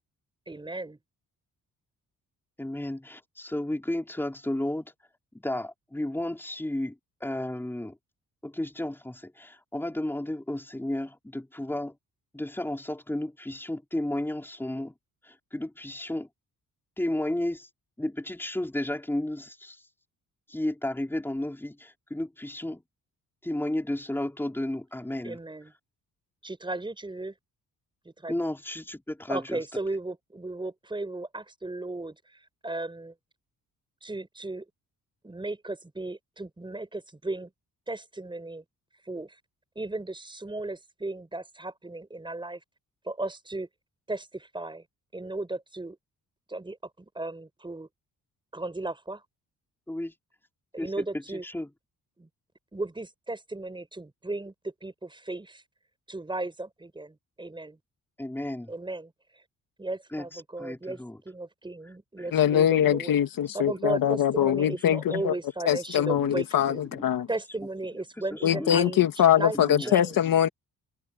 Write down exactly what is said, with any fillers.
Amen. Amen. So we're going to ask the Lord that we want to... Um, ok, je dis en français. On va demander au Seigneur de pouvoir, de faire en sorte que nous puissions témoigner en son nom, que nous puissions témoigner des petites choses déjà qui nous, qui est arrivé dans nos vies, que nous puissions témoigner de cela autour de nous. Amen. Amen. Tu traduis, tu veux? Tu traduis? Non, si tu peux traduire. Okay, so we will we will pray. We will ask the Lord um, to to make us be to make us bring testimony forth, even the smallest thing that's happening in our life, for us to testify in order to um, pour grandir la foi. Oui. In order to, chose. with this testimony, to bring the people faith to rise up again. Amen. Amen. Amen. Yes, Let's Father God. Yes, King of Kings. Yes, Hallelujah, Jesus. Father God, testimony we thank you for the testimony, Father God. Testimony is when we thank you, Father, for the testimony.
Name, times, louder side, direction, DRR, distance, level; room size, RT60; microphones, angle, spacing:
voice 1, 0.5-1.0 25.2-25.7 26.4-27.3 28.0-28.5 29.3-33.1 34.0-34.6 35.2-37.5 37.9-38.6 39.0-39.4 39.7-42.6 43.0-43.7 44.1-44.8 45.1-46.0 46.5-47.9 48.5-49.2 50.7-51.4 52.2-52.3 52.7-55.6 56.1-57.8 58.7-59.1 59.8-61.0 61.2-63.1 63.5-66.8 67.3-69.0 69.3-70.2, right 2 dB, 15° right, 6.2 m, -35 dB
voice 2, 2.6-4.9 5.3-8.0 8.4-11.9 12.3-14.9 15.2-16.3 17.0-17.7 18.0-19.9 20.5-22.8 23.4-25.4 28.3-29.6 49.9-50.1 50.8-51.7 58.2-58.7 60.1-61.2 62.2-62.6 66.1-66.4 66.9-67.1 68.3-68.9 69.5-70.0, left 1 dB, 5° left, 4.1 m, -33 dB
voice 3, 62.3-65.3 65.7-67.3 68.4-70.5, left 10 dB, 75° left, 2.1 m, -23 dB
open air
cardioid pair, 120°, 34 cm